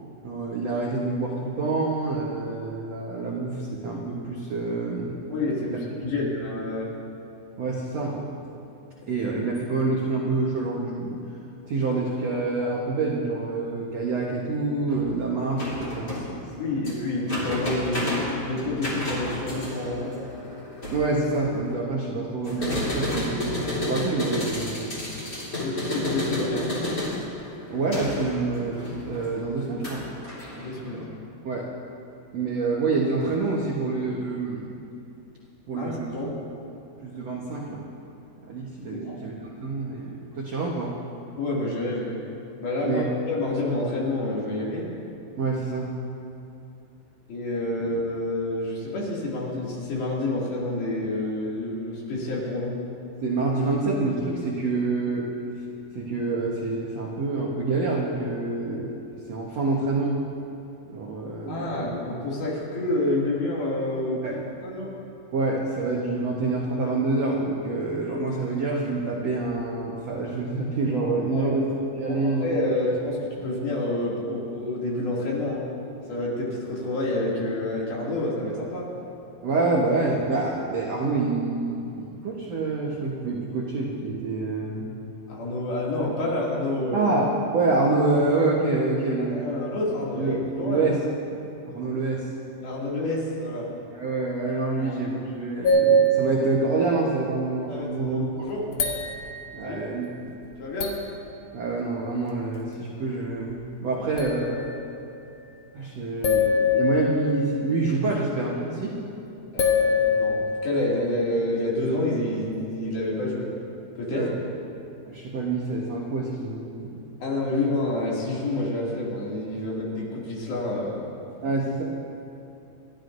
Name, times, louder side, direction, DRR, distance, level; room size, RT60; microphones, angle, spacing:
voice 1, 0.2-5.1 5.7-5.8 6.1-6.4 7.6-8.2 9.1-11.2 11.7-16.4 20.9-24.9 27.7-28.8 29.0-30.0 31.4-31.7 32.3-34.6 35.7-36.1 37.0-37.8 38.5-40.9 42.8-43.0 45.4-45.9 53.2-55.3 55.9-60.2 60.9-62.0 64.2-64.4 65.3-72.5 79.4-84.9 86.9-89.6 90.1-91.0 91.6-92.3 93.9-98.4 99.5-100.1 101.5-104.6 105.7-108.9 114.1-114.4 115.1-117.0 117.5-117.6 121.4-121.8, right 3 dB, 70° right, -3 dB, 1.6 m, -27 dB
voice 2, 5.3-6.9 16.6-20.2 25.6-26.8 30.5-31.1 35.8-36.4 38.9-39.2 41.4-42.2 42.6-44.9 47.3-52.8 61.5-64.9 71.3-71.5 72.0-75.7 76.1-78.9 85.3-87.1 87.5-87.6 89.2-90.9 92.6-93.7 94.8-94.9 97.7-98.7 99.6-99.9 100.6-101.0 109.5-113.5 114.0-114.3 117.2-121.1, left 2 dB, 65° left, -5 dB, 4.3 m, -28 dB
sound 1, 14.9-15.1 15.6-21.7 22.4-31.1, left 1 dB, 20° left, 3.1 m, -32 dB
sound 2, 95.6-97.2 97.8-97.9 98.5-99.6 100.4-100.5 100.8-101.1 103.5-103.6 104.2-105.0 106.2-107.9 109.6-111.2 112.5-112.6, left 1 dB, 85° left, 1.4 m, -24 dB
29.0 x 12.5 x 2.7 m, 2.8 s
omnidirectional pair, 4.8 m